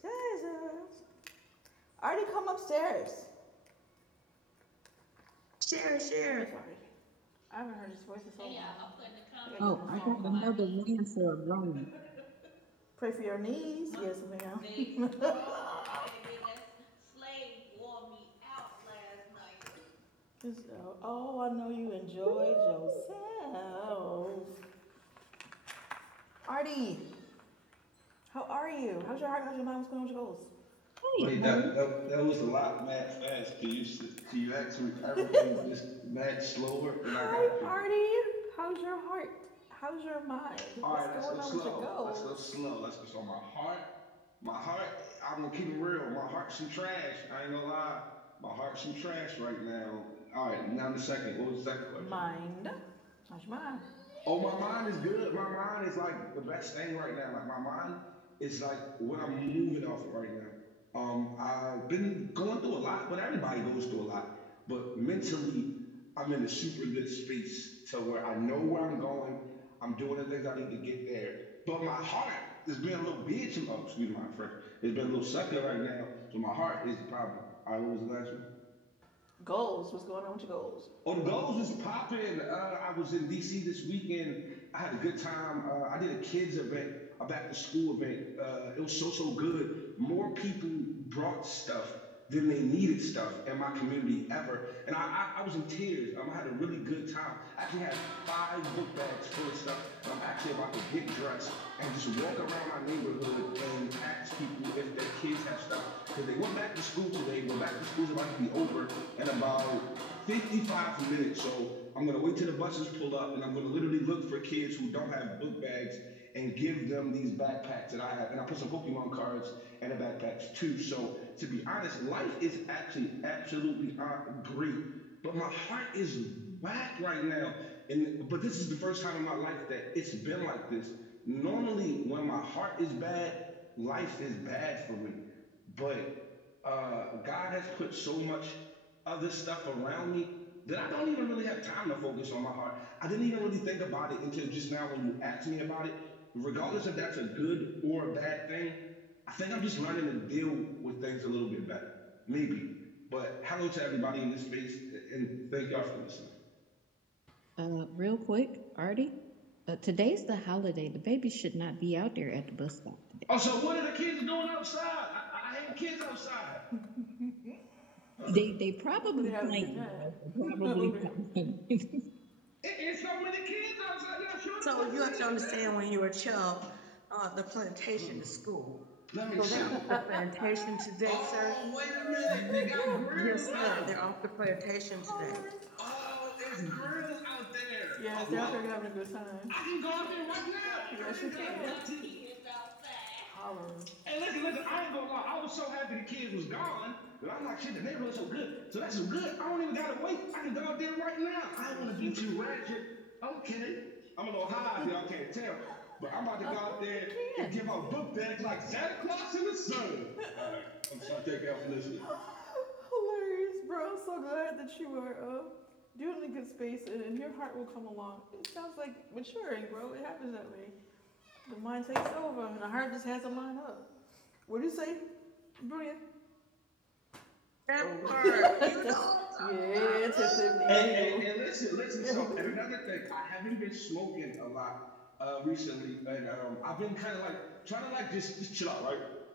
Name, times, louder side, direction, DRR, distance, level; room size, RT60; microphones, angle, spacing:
voice 1, 0.0-1.0 2.0-3.3 5.2-5.3 6.2-6.8 7.5-8.9 9.5-10.5 13.0-16.3 19.6-19.8 20.4-27.5 28.3-30.5 34.9-35.7 37.0-39.3 39.7-42.4 52.0-54.5 54.9-55.2 79.0-79.1 79.4-80.9 166.7-168.2 169.0-170.1 170.4-171.2 179.5-183.1 183.5-183.9 185.1-186.9 187.9-189.5 190.9-191.8 193.3-193.9 194.5-194.7 201.6-202.9 204.6-204.9 205.6-206.8 207.1-208.8 210.2-210.6 211.0-211.1 211.6-211.7 212.0-215.5 215.9-220.7 221.2-223.8 224.1-225.0 225.5-226.0 227.1-227.2 227.8-228.9 229.4-231.2 232.0-232.6, right 1 dB, 5° left, 4 dB, 1.1 m, -38 dB
voice 2, 5.6-6.5 22.2-23.0 174.6-178.8 179.4-179.8 180.1-181.6 182.3-182.7 183.1-185.4 227.7-230.9, right 4 dB, 80° right, 8 dB, 1.0 m, -34 dB
voice 3, 8.4-10.8 11.7-12.3 13.9-14.0 14.6-14.9 15.2-19.6 190.0-193.7, left 1 dB, 55° left, -3 dB, 3.1 m, -48 dB
voice 4, 9.6-11.9 31.0-31.7 157.6-158.5 158.8-159.1 159.7-163.0 165.7-165.8 168.3-172.0, right 3 dB, 55° right, 15 dB, 0.5 m, -33 dB
voice 5, 31.2-35.5 36.0-37.5 40.8-43.9 44.4-48.0 48.4-52.1 54.3-58.0 58.4-60.5 60.9-64.3 64.7-65.7 66.2-69.4 69.8-71.3 71.7-77.4 77.7-78.4 81.1-86.9 87.2-91.9 92.3-101.5 101.8-111.7 111.9-124.8 125.2-130.9 131.2-133.4 133.8-135.2 135.7-136.1 136.6-138.6 139.1-140.3 140.7-145.9 146.3-148.7 149.3-151.9 152.3-152.7 153.1-156.3 163.3-166.6 168.2-168.4 172.6-175.7 177.9-178.2 179.1-179.7 181.1-183.9 185.8-188.6 189.5-192.1 194.1-196.9 197.2-202.8 203.2-203.8 204.2-205.6 206.0-207.1 207.4-210.1 210.4-210.6 210.9-212.0 230.7-234.7 235.2-237.4 237.7-239.0, equal, 40° left, -1 dB, 2.0 m, -36 dB
sound 1, 97.6-111.5, right 3 dB, 30° right, 1.4 m, -44 dB
18.5 x 7.1 x 6.8 m, 1.4 s
head